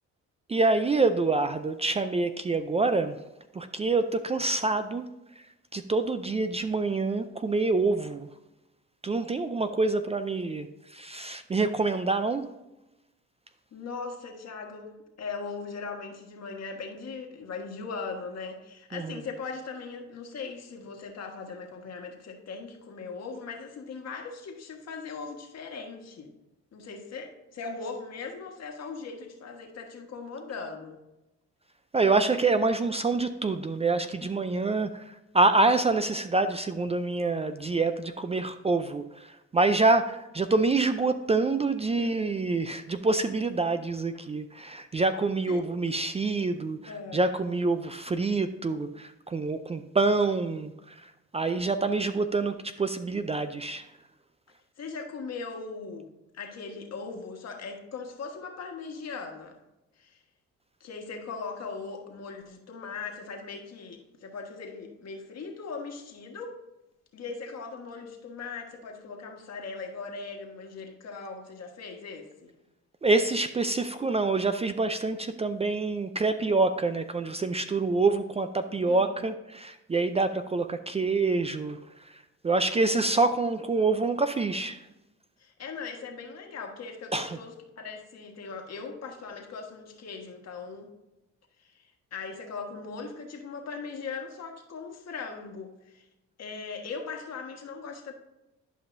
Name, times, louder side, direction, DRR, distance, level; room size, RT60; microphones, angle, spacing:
voice 1, 0.5-3.2 3.5-5.1 5.7-8.3 9.0-10.7 10.9-12.5 18.9-19.2 31.9-39.3 39.5-46.8 47.1-50.7 51.3-53.9 73.0-81.8 82.4-84.8 87.1-87.3, right 3 dB, 20° right, 9 dB, 0.4 m, -26 dB
voice 2, 13.7-26.3 26.7-31.0 34.2-34.4 42.0-42.4 45.4-45.6 46.9-47.3 54.8-56.1 56.3-59.6 60.0-60.2 60.8-66.6 67.1-72.5 78.8-79.3 85.4-90.9 91.6-96.1 96.4-98.1, left 4 dB, 60° left, 2 dB, 1.5 m, -39 dB
11.5 x 5.4 x 2.6 m, 0.97 s
cardioid pair, 90°, 30 cm